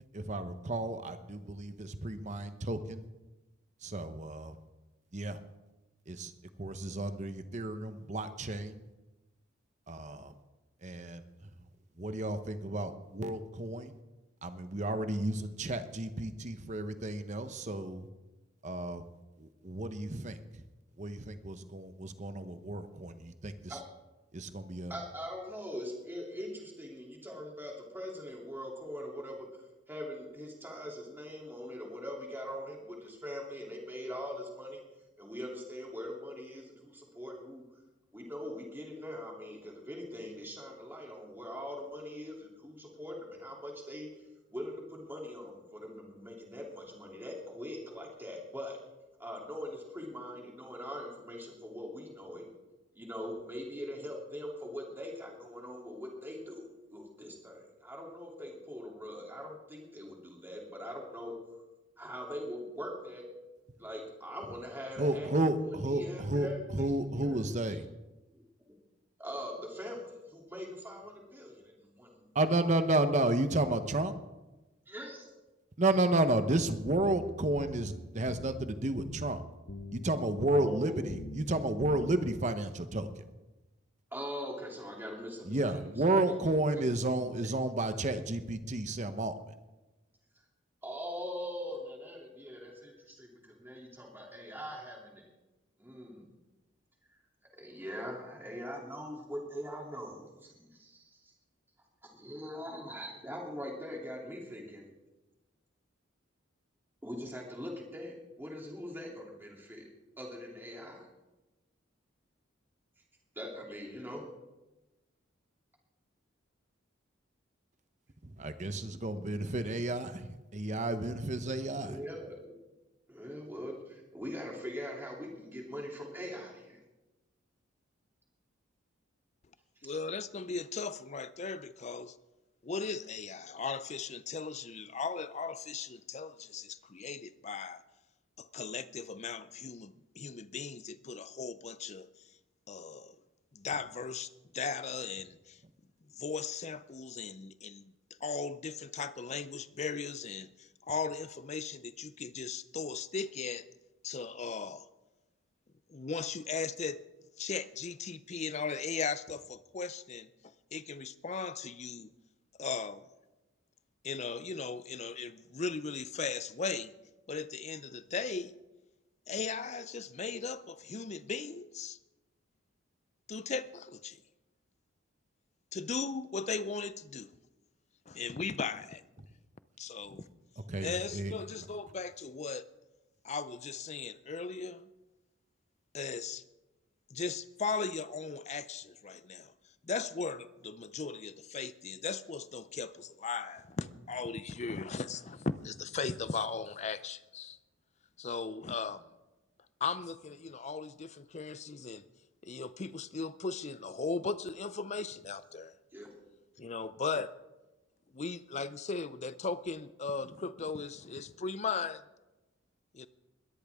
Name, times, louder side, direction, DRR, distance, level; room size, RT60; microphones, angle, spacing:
voice 1, 0.1-3.0 3.8-4.5 5.1-5.4 6.1-6.3 6.6-8.7 9.9-10.3 10.8-11.2 12.0-13.9 14.4-18.1 18.6-19.0 19.6-20.4 21.0-23.5 24.3-24.9 65.0-66.0 66.3-66.5 66.7-67.8 72.3-74.1 75.8-79.4 79.9-83.1 85.5-89.3 118.4-121.9 180.7-181.3, right 2 dB, 35° right, 10 dB, 0.9 m, -32 dB
voice 2, 24.9-34.8 35.2-37.6 38.1-44.1 44.5-48.8 49.2-52.4 52.9-61.3 62.0-63.2 63.8-65.3 65.6-67.8 68.3-68.4 69.2-72.2 74.9-75.3 80.6-81.0 84.1-87.2 90.3-90.4 90.8-95.2 95.8-96.3 97.5-101.3 102.0-104.9 107.0-109.9 110.2-111.1 113.3-114.2 121.7-122.5 123.1-126.8 129.8-129.9 205.9-206.1, equal, 10° right, -2 dB, 2.9 m, -42 dB
sound 1, 76.9-77.2 77.6-77.9 78.3-78.6 79.0-79.3 79.7-80.0 80.4-80.7 81.1-81.5 81.8-82.2, left 2 dB, 75° left, 1.0 m, -43 dB
voice 3, 129.8-132.2 132.6-137.8 138.4-142.1 142.7-143.1 143.5-144.3 144.5-145.6 146.2-147.8 148.2-153.6 154.0-154.9 155.9-157.0 157.4-160.3 160.7-162.1 162.6-163.0 164.0-166.9 167.3-168.5 169.3-172.0 173.3-174.2 175.7-177.3 178.1-179.0 179.8-180.2 180.8-182.6 183.2-184.9 185.9-186.4 187.1-189.5 189.8-197.6 198.2-199.0 199.8-202.0 202.4-205.7 206.6-207.3 208.1-212.0 212.9-213.1, left 5 dB, 35° left, 15 dB, 0.5 m, -37 dB
21.0 x 13.5 x 3.6 m, 1.1 s
head